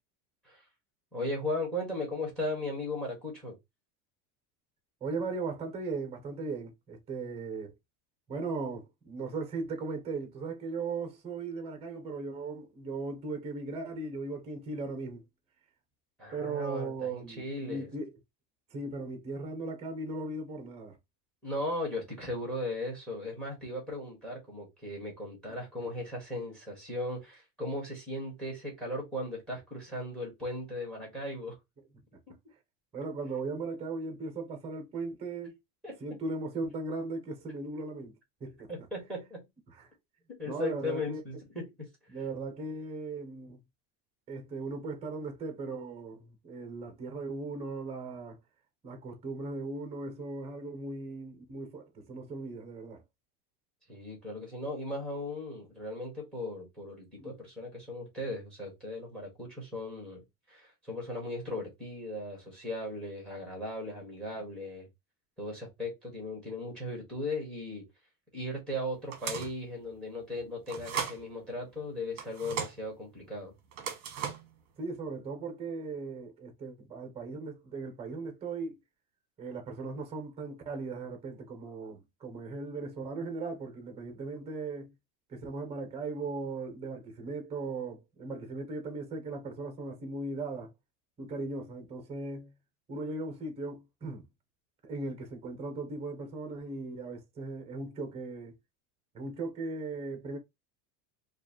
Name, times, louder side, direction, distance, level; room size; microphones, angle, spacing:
voice 1, 1.1-3.6 16.2-17.9 21.4-31.6 35.8-36.0 38.7-39.4 40.4-42.2 53.9-64.9 65.4-67.9 68.3-73.5, left 1 dB, ahead, 1.7 m, -37 dB
voice 2, 5.0-7.7 8.3-15.2 16.3-18.1 18.7-21.0 32.1-32.2 32.9-35.6 36.0-38.1 38.4-38.7 39.7-39.9 40.4-41.2 42.1-43.6 44.3-48.4 48.8-53.0 57.2-57.3 74.8-78.8 79.4-84.9 85.3-90.7 91.2-92.5 92.9-94.3 94.8-98.6 99.1-100.4, right 3 dB, 15° right, 0.7 m, -38 dB
sound 1, 69.1-69.6 70.7-71.2 72.2-72.8 73.7-74.5, right 8 dB, 35° right, 1.2 m, -36 dB
4.7 x 2.4 x 2.9 m
supercardioid pair, 170°, 46 cm